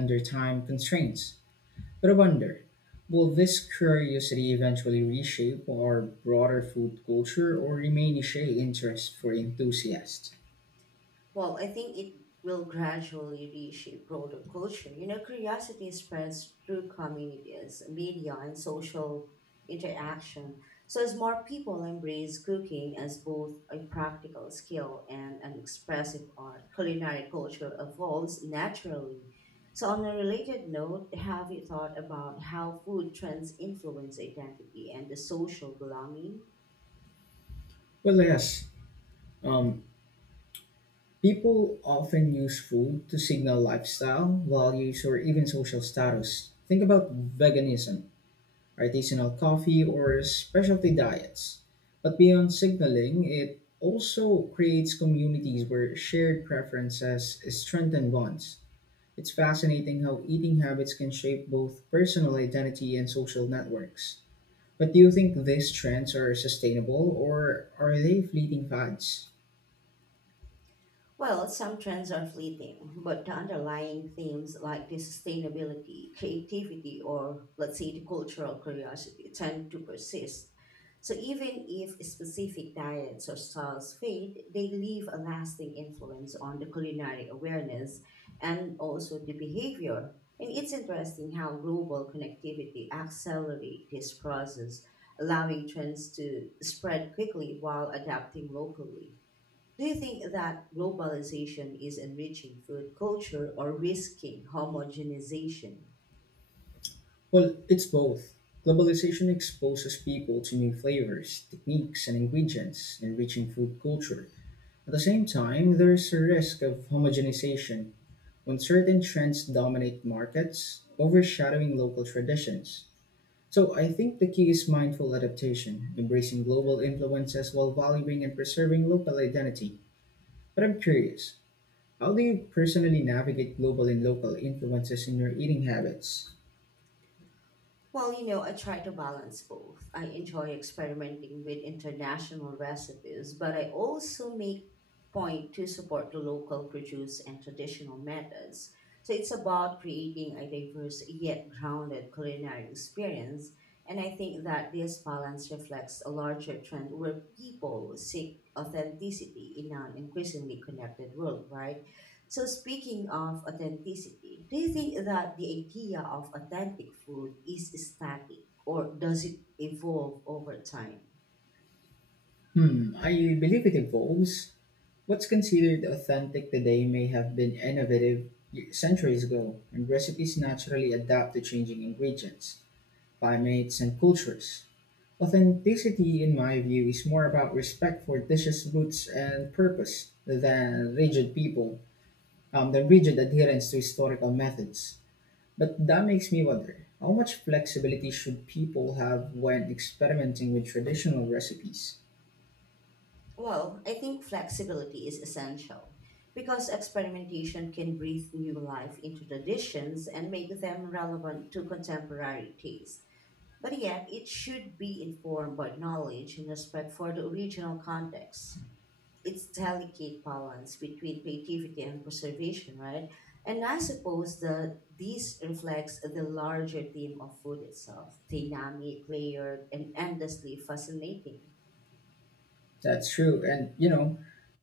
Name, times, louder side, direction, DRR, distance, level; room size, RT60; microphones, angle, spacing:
voice 1, 0.0-1.3 2.0-2.6 3.1-10.2 38.0-38.6 39.4-39.8 41.2-48.0 48.8-51.6 52.0-53.5 53.8-58.5 59.2-64.1 64.8-69.2 106.8-106.9 107.3-108.2 108.6-111.4 111.7-114.3 114.9-117.9 118.5-122.8 123.5-129.7 130.6-131.3 132.0-136.3 172.5-174.5 175.1-178.2 178.5-182.5 183.2-184.6 185.2-191.8 192.5-194.9 195.6-201.9 218.5-218.7 232.8-234.2, left 2 dB, 55° left, 6 dB, 1.0 m, -27 dB
voice 2, 11.3-19.2 19.6-20.5 20.9-29.2 29.7-36.4 71.2-80.4 80.7-90.1 90.4-99.1 99.8-105.8 137.9-144.5 145.1-148.7 149.0-153.5 153.9-158.2 158.5-166.7 167.1-168.4 168.7-169.3 169.6-171.0 203.4-205.8 206.3-212.9 213.6-218.5 219.2-224.7 225.0-231.5, equal, 15° right, -1 dB, 3.1 m, -37 dB
11.5 x 4.2 x 7.0 m, 0.35 s
head